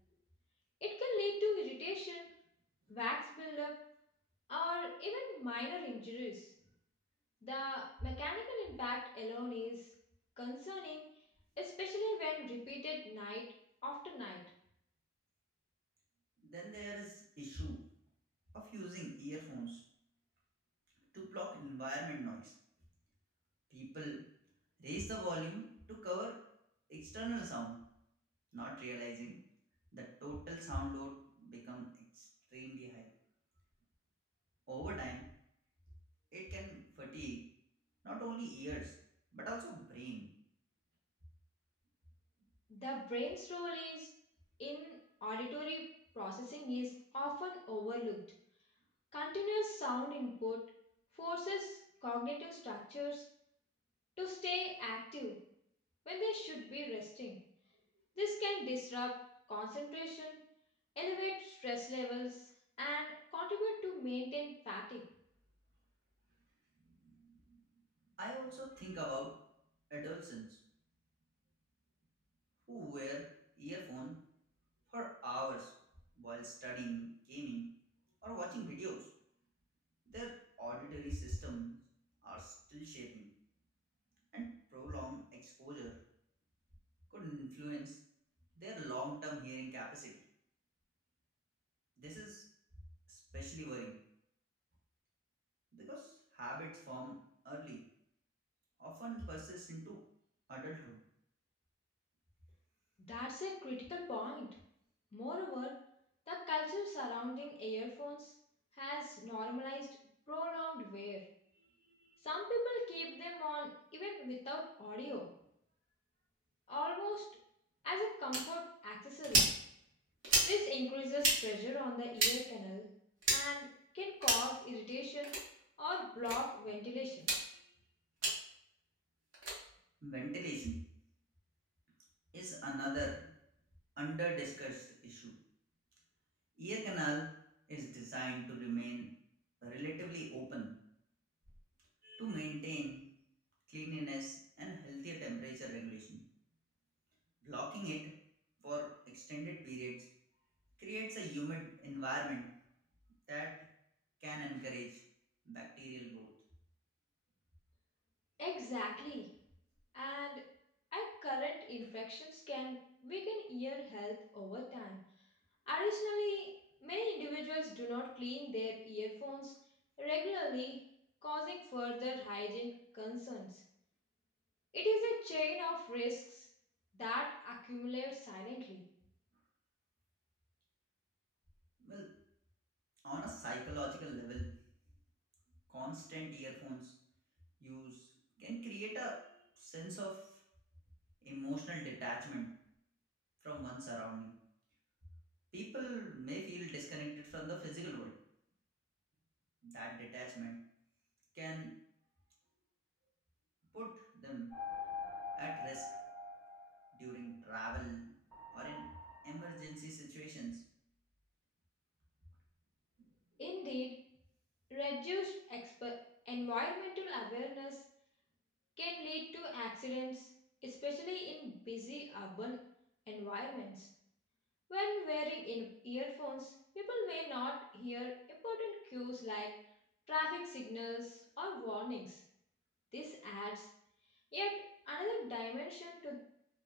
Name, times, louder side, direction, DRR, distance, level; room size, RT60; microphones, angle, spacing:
voice 1, 0.8-2.3 2.9-3.8 4.5-6.5 7.4-9.9 10.4-11.1 11.6-13.4 13.8-14.4 42.7-44.1 44.6-45.8 46.1-48.2 49.1-50.6 51.1-53.2 54.2-55.4 56.1-57.4 58.2-59.2 59.5-60.4 61.0-62.4 62.8-65.0 103.1-104.5 105.1-105.7 106.3-108.3 108.8-109.9 110.3-111.2 112.2-115.3 116.7-117.2 117.8-119.5 120.4-122.9 123.3-123.7 123.9-125.3 125.8-127.3 158.4-159.3 159.9-160.4 160.9-162.8 163.0-165.0 165.7-166.5 166.8-169.5 170.0-170.8 171.2-173.5 174.7-176.5 176.9-178.8 213.4-213.9 214.7-215.9 216.3-217.8 218.8-220.3 220.6-222.6 223.1-223.9 224.7-228.1 228.4-229.5 230.1-232.2 232.9-233.7 234.3-236.2, left 2 dB, 30° left, -2 dB, 0.4 m, -40 dB
voice 2, 16.4-17.8 18.5-19.8 21.1-22.5 23.7-24.2 24.8-26.4 26.9-27.8 28.5-29.4 29.9-33.1 34.7-35.3 36.3-37.5 38.0-38.9 39.3-40.3 44.7-44.8 56.8-56.9 67.3-67.4 68.2-69.3 69.9-70.6 72.7-73.3 73.6-74.2 74.9-75.7 76.2-77.7 78.2-79.1 80.1-81.8 82.2-83.3 84.3-86.0 87.1-88.0 88.6-90.2 92.0-92.4 93.1-94.0 95.7-97.8 98.8-100.0 100.5-101.0 111.8-112.2 127.5-127.6 130.0-130.8 132.3-133.3 134.0-135.4 136.6-137.4 137.7-139.1 139.6-140.8 142.0-143.2 143.7-146.2 147.4-148.1 148.6-150.1 150.8-152.5 153.3-153.7 154.2-155.0 155.4-156.3 181.8-182.1 183.0-184.5 185.7-186.9 187.6-188.1 188.4-190.3 191.2-192.5 193.4-194.4 195.5-198.1 199.6-200.6 201.3-201.7 203.7-204.6 205.4-205.9 207.0-208.1 208.5-208.9 209.2-210.6 213.0-213.1, right 2 dB, 50° right, -2 dB, 0.7 m, -44 dB
sound 1, 118.3-118.4 119.2-119.5 120.2-120.5 121.2-121.4 122.2-122.3 123.2-123.4 124.2-124.5 125.2-125.4 126.2-126.4 127.2-127.4 128.2-128.3 129.3-129.6, right 1 dB, 90° right, 0.8 m, -31 dB
sound 2, 204.5-207.1 208.3-209.6, left 4 dB, ahead, 0.7 m, -45 dB
2.7 x 2.1 x 2.4 m, 0.70 s
head